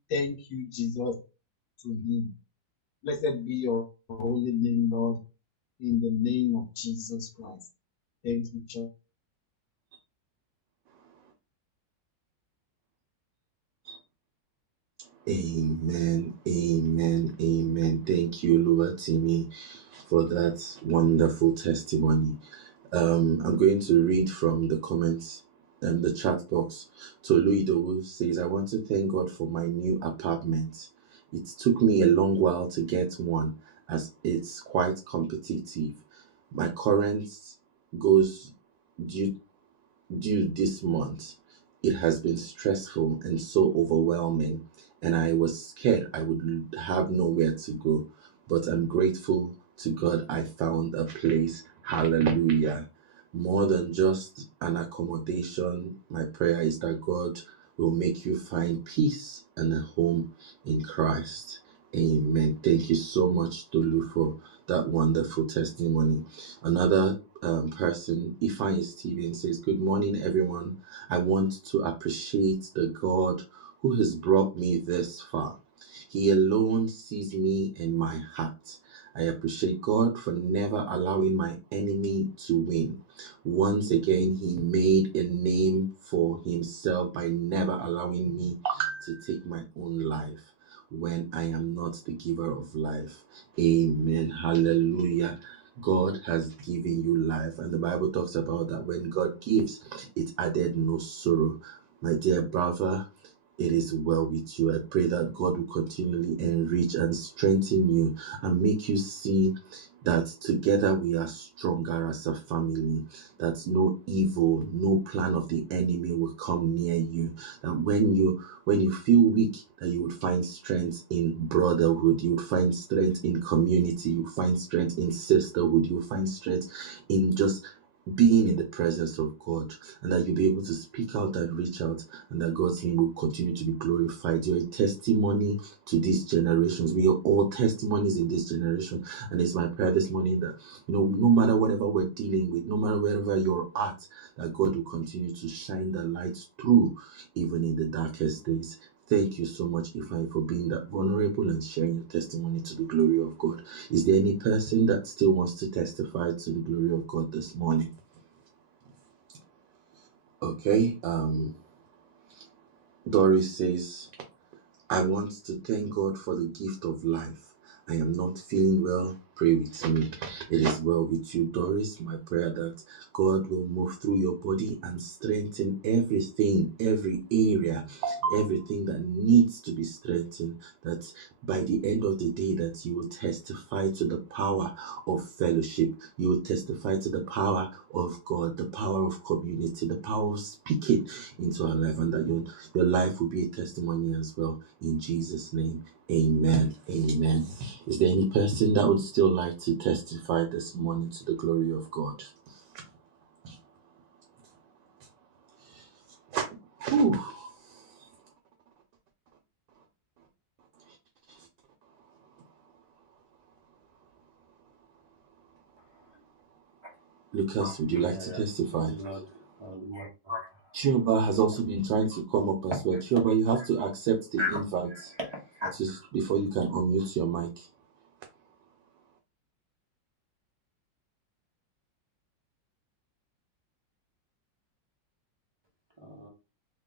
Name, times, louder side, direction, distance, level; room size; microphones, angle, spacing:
voice 1, 0.1-1.2 1.8-2.3 3.0-5.2 5.8-7.6 8.2-8.9, left 7 dB, 75° left, 1.3 m, -29 dB
voice 2, 15.3-25.4 25.8-33.5 33.9-36.2 36.5-37.5 37.9-38.5 39.0-39.3 40.1-41.3 41.8-49.5 49.8-52.8 53.3-61.6 61.9-67.1 67.4-75.5 75.8-90.4 90.7-103.0 103.6-127.7 128.1-148.7 149.1-157.9 160.4-161.5 162.3-162.5 163.0-164.1 164.9-167.3 167.6-194.6 194.8-195.8 196.1-202.6 203.4-203.6 205.6-205.9 206.3-206.4 206.8-208.1 210.9-211.0 211.3-211.5 217.3-218.9 220.7-224.6 225.0-225.1 225.8-227.7, right 6 dB, 75° right, 1.3 m, -27 dB
voice 3, 215.8-216.2 216.8-216.9 217.6-218.4 218.7-220.8 222.7-223.0 224.4-224.6 224.9-225.7 236.0-236.3, left 1 dB, 25° right, 0.6 m, -37 dB
2.9 x 2.8 x 3.7 m
omnidirectional pair, 2.0 m